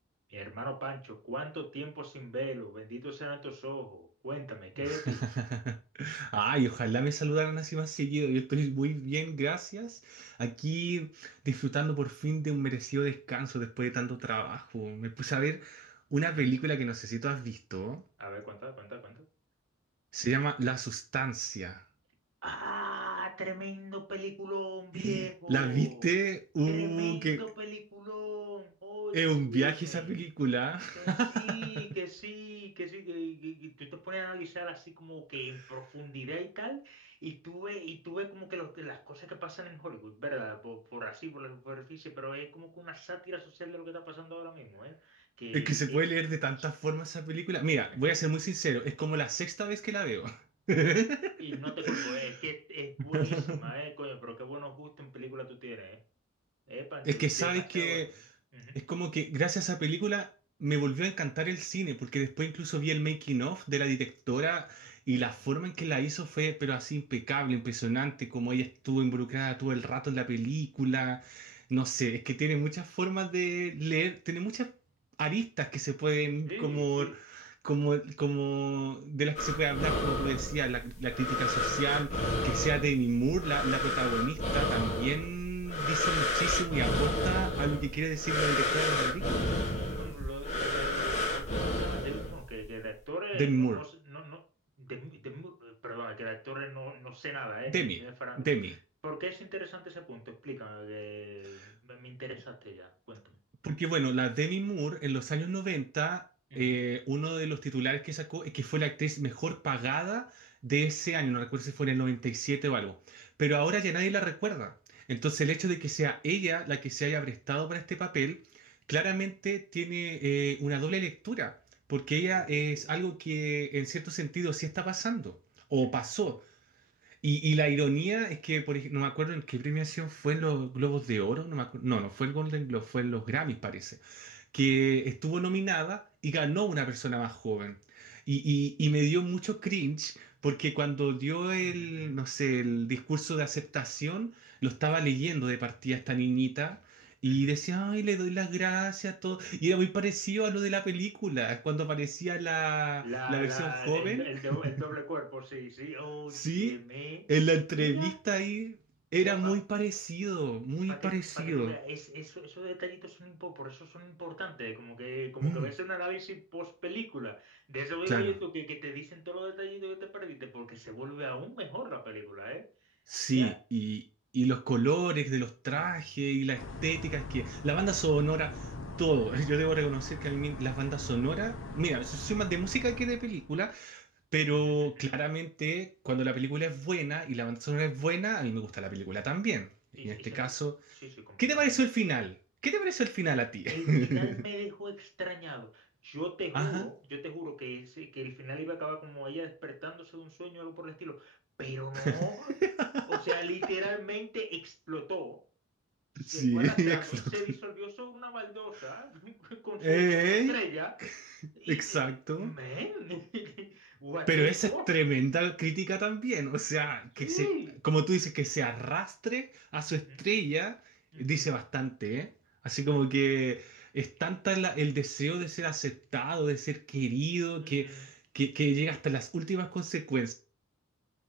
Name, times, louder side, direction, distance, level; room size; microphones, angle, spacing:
voice 1, 0.3-5.2 16.3-16.6 18.2-19.2 22.4-26.1 26.7-29.2 29.5-30.1 30.9-46.1 47.9-48.2 51.4-56.0 56.7-58.1 58.5-58.8 65.1-65.2 76.5-77.1 82.4-82.7 89.7-94.4 94.8-98.5 99.0-103.4 106.5-106.8 122.3-122.8 141.6-142.1 147.2-147.5 153.0-157.2 157.8-158.2 159.2-159.5 160.9-161.1 161.4-172.6 173.3-173.5 175.9-176.1 184.5-185.0 190.0-190.4 190.9-191.8 193.7-202.5 203.1-205.4 206.2-211.3 211.5-212.0 212.4-214.8 217.2-217.7 219.9-220.2 221.1-221.5 227.6-228.1, right 2 dB, 85° right, 1.3 m, -39 dB
voice 2, 4.8-5.2 5.5-18.0 20.1-21.8 24.9-27.4 29.1-31.7 45.5-50.4 50.7-51.3 51.8-52.3 53.1-53.7 57.1-58.1 58.8-60.3 60.6-74.7 75.2-89.5 93.3-93.8 97.7-98.0 98.5-98.7 101.4-101.7 103.6-106.2 106.6-121.5 121.9-125.3 125.7-126.4 127.2-154.3 156.3-156.8 157.3-158.8 159.1-161.7 165.4-165.7 168.1-168.3 173.1-174.0 174.3-184.1 184.3-189.7 190.0-191.0 191.4-192.4 192.6-194.3 196.5-196.9 201.9-202.2 202.6-203.2 206.2-207.2 208.8-208.9 209.8-210.6 211.0-212.5 214.3-217.5 217.8-222.3 222.6-230.3, right 5 dB, 45° right, 0.3 m, -31 dB
sound 1, 79.4-92.7, left 1 dB, 35° left, 1.1 m, -31 dB
sound 2, 176.6-183.7, left 2 dB, 75° left, 0.7 m, -41 dB
4.4 x 3.7 x 2.5 m
head